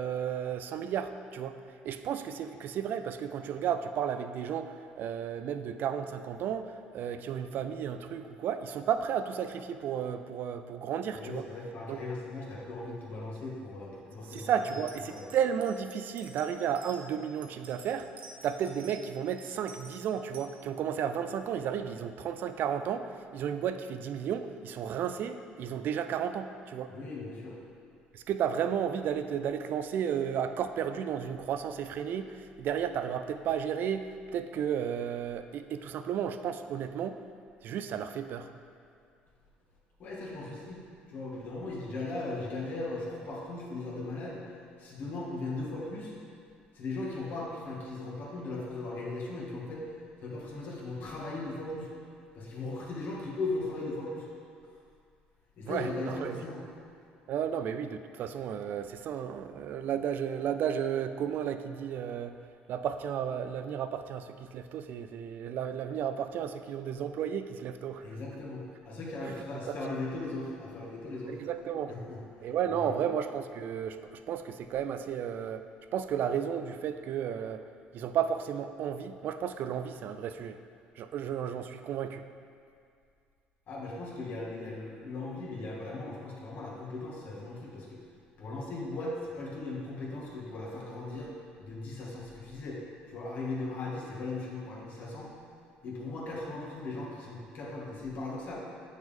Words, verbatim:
euh, cent milliards, tu vois. Et je pense que c'est que c'est vrai, parce que quand tu regardes, tu parles avec des gens, euh, même de quarante cinquante ans, euh, qui ont une famille, un truc ou quoi, ils sont pas prêts à tout sacrifier pour, euh, pour, euh, pour grandir, tu vois. Donc, c'est ça, tu vois. Et c'est tellement difficile d'arriver à un ou deux millions de chiffre d'affaires. Tu as peut-être des mecs qui vont mettre cinq, dix ans, tu vois, qui ont commencé à vingt-cinq ans, ils arrivent, ils ont trente-cinq, quarante ans, ils ont une boîte qui fait dix millions, ils sont rincés, ils ont déjà quarante ans, tu vois. Oui, bien sûr. Est-ce que tu as vraiment envie d'aller te, d'aller te lancer euh, à corps perdu dans une croissance effrénée? Et derrière, tu n'arriveras peut-être pas à gérer, peut-être que… Euh, et, et tout simplement, je pense honnêtement, juste ça leur fait peur. Ouais, ça je pense aussi. Tu vois, au bout d'un moment, ils se disent déjà là, je galère, je cours partout, je fais des heures de malade. Si demain on vient deux fois plus, c'est des gens qui ne enfin, se rendent pas compte de la force de l'organisation et qui en fait, ça ne veut pas forcément dire qu'ils vont travailler deux fois plus. Parce qu'ils vont recruter des gens qui peuvent travailler deux fois plus. Et ça, ouais, c'est la réflexion. Euh, non, mais oui, de toute façon, euh, c'est ça, hein. euh, l'adage, l'adage euh, commun là qui dit euh, l'avenir appartient à ceux qui se lèvent tôt, c'est, c'est, l'avenir appartient à ceux qui ont des employés qui se lèvent tôt. Exactement, à ceux qui arrivent à se faire lever tôt les autres, à faire lever tôt les autres. Exactement. Et ouais, non, en vrai, moi je pense que, je, je pense que c'est quand même assez. Euh, je pense que la raison du fait qu'ils euh, n'ont pas forcément envie, moi je pense que l'envie c'est un vrai sujet. J'en, j'en suis convaincu. Ah, bah je pense qu'il y a, il y a l'envie, mais il y a vraiment, je pense que vraiment la compétence, c'est vraiment un truc, parce que pour lancer une boîte, c'est pas du tout la même compétence que pour la faire grandir de dix à cent, ce que tu disais. Tu vois, arriver de un à dix, c'est pas la même chose pour arriver de dix à cent. Et pour moi, quatre-vingts pour cent des gens qui sont capables, c'est paradoxal,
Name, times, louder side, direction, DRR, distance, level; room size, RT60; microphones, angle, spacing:
voice 1, 0.0-1.6 1.8-11.5 11.9-12.0 14.3-18.1 18.4-26.9 28.1-37.2 37.6-38.5 55.6-56.4 57.3-62.3 62.7-68.1 69.3-69.8 71.3-71.9 72.4-75.6 75.9-77.6 77.9-80.6 81.0-82.2, right 8 dB, 60° right, 9 dB, 0.4 m, -33 dB
voice 2, 11.1-14.5 15.1-15.3 26.9-27.6 40.0-44.4 44.8-46.1 46.7-49.9 50.2-51.9 52.3-54.3 55.6-56.6 68.0-71.4 71.9-72.9 83.7-88.0 88.4-91.3 91.6-92.8 93.1-95.3 95.8-98.6, left 2 dB, 55° left, -4 dB, 1.8 m, -38 dB
sound 1, 14.3-17.0 17.4-19.1 19.4-20.5, right 3 dB, 40° right, 0.9 m, -50 dB
7.3 x 6.3 x 3.5 m, 2.3 s
cardioid pair, 105°, 4 cm